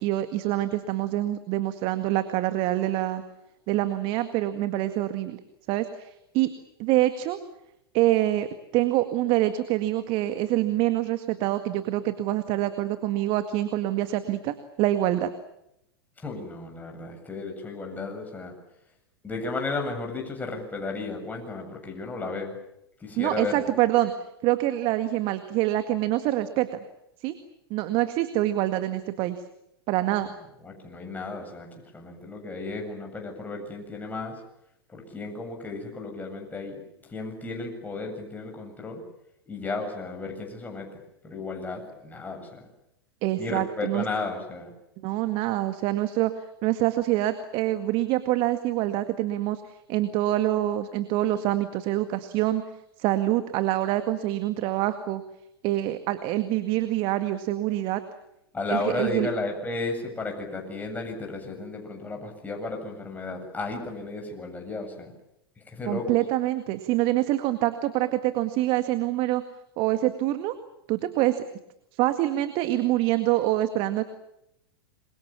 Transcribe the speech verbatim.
y, o- y solamente estamos de- demostrando la cara real de la, de la moneda, pero me parece horrible, ¿sabes? Y de hecho, eh, tengo un derecho que digo que es el menos respetado, que yo creo que tú vas a estar de acuerdo conmigo, aquí en Colombia se aplica la igualdad. Uy, no, la verdad es que derecho a igualdad, o sea, ¿de qué manera, mejor dicho, se respetaría? Cuéntame, porque yo no la veo. No, Quisiera exacto, verla. perdón, creo que la dije mal, que la que menos se respeta, ¿sí? No, no existe igualdad en este país, para nada. No, aquí no hay nada, o sea, aquí solamente lo que hay es una pelea por ver quién tiene más, por quién, como que dice coloquialmente ahí, quién tiene el poder, quién tiene el control, y ya, o sea, ver quién se somete. Pero igualdad, nada, o sea, ni Exacto, respeto no a es, nada, o sea, no, nada, o sea, nuestro, nuestra sociedad eh, brilla por la desigualdad que tenemos en todos los, en todos los ámbitos, educación, salud, a la hora de conseguir un trabajo, eh, al- el vivir diario, seguridad, a el la que, hora el de ir a que, la E P S para que te atiendan y te receten de pronto la pastilla para tu enfermedad, ahí también hay desigualdad ya, o sea, es que es de locos. completamente, si no tienes el contacto para que te consiga ese número o ese turno, tú te puedes fácilmente ir muriendo o esperando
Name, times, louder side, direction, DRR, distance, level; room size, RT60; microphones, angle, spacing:
voice 1, 0.0-3.2 3.7-5.4 5.7-6.5 6.8-7.4 7.9-8.5 8.7-15.3 23.2-24.1 24.4-26.7 27.2-27.4 27.7-29.4 29.9-30.3 43.2-44.0 45.0-52.6 53.0-55.2 55.6-58.0 58.7-59.3 65.9-69.4 69.8-70.5 70.9-71.4 71.9-74.0, right 15 dB, 45° right, 10 dB, 2.0 m, -25 dB
voice 2, 16.2-18.5 19.2-22.6 23.0-23.7 30.2-30.3 30.6-34.4 34.9-36.8 37.0-39.0 39.5-42.7 43.4-44.7 58.5-65.1 65.6-66.2, left 3 dB, 15° left, 2 dB, 8.0 m, -34 dB
28.0 x 24.0 x 7.4 m, 0.82 s
figure-of-eight pair, 95°, 13 cm